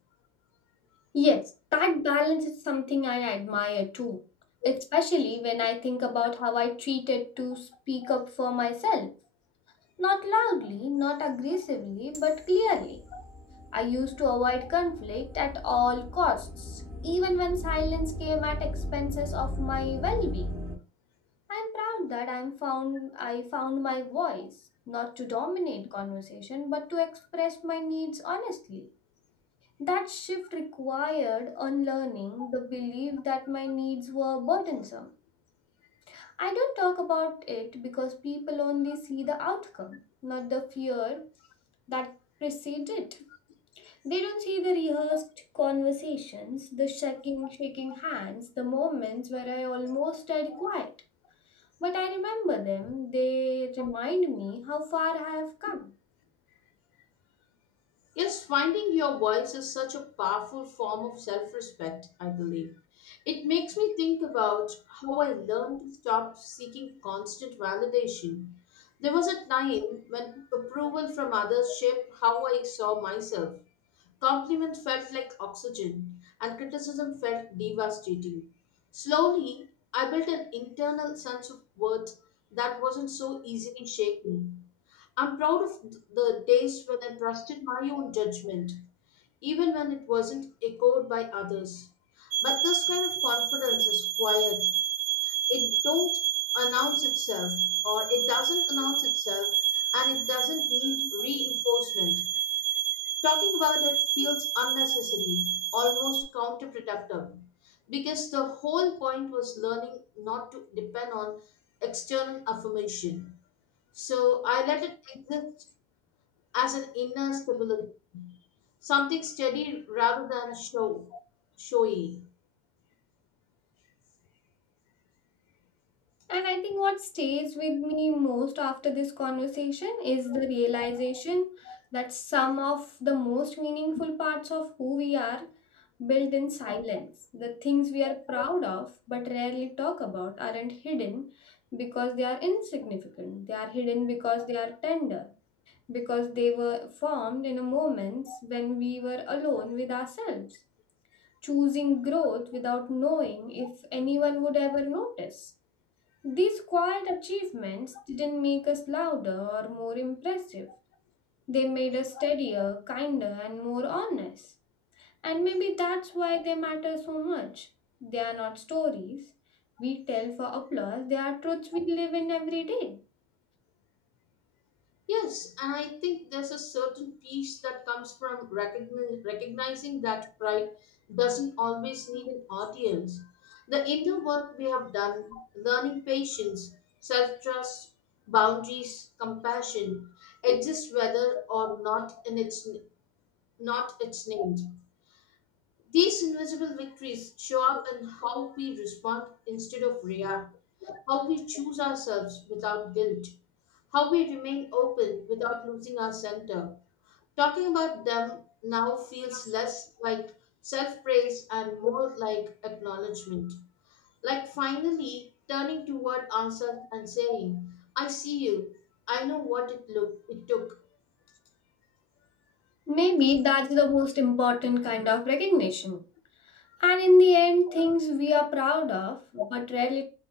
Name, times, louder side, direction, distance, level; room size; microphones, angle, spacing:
voice 1, 1.7-4.2 4.6-9.1 10.0-13.0 13.7-20.5 21.5-24.5 24.9-28.9 29.8-35.1 36.1-41.2 41.9-42.1 42.4-43.1 43.8-45.2 45.5-50.9 51.8-55.9 65.1-65.3 114.3-114.4 117.2-117.4 126.3-135.5 136.0-137.1 137.3-145.3 145.9-150.5 151.4-155.5 156.2-160.7 161.5-164.4 165.2-167.7 168.0-169.2 169.8-173.0 181.6-181.7 184.7-184.8 193.7-193.8 197.1-197.2 200.2-200.4 200.9-201.0 209.3-209.4 222.9-226.0 226.5-230.0, left 5 dB, 30° left, 0.9 m, -29 dB
sound 1, 12.1-20.8, equal, 20° right, 1.3 m, -37 dB
voice 2, 58.2-73.6 74.2-78.4 78.9-79.7 79.9-82.2 82.5-84.6 84.9-88.9 89.4-91.9 92.2-94.7 95.2-96.2 96.5-102.3 103.2-107.5 107.9-111.4 111.8-113.3 114.0-115.5 116.5-117.9 118.1-118.4 118.8-121.2 121.6-122.3 131.7-131.8 136.7-136.8 148.3-148.4 153.6-153.7 175.1-180.8 181.1-186.8 187.0-187.9 188.3-192.8 193.6-194.8 195.9-200.5 200.8-203.3 203.9-206.8 207.4-210.4 210.6-213.6 214.2-218.8 219.1-220.8 229.4-229.5, left 11 dB, 70° left, 0.4 m, -30 dB
sound 2, 92.3-106.2, right 12 dB, 40° right, 0.5 m, -28 dB
3.7 x 2.0 x 3.8 m
cardioid pair, 150°, 18 cm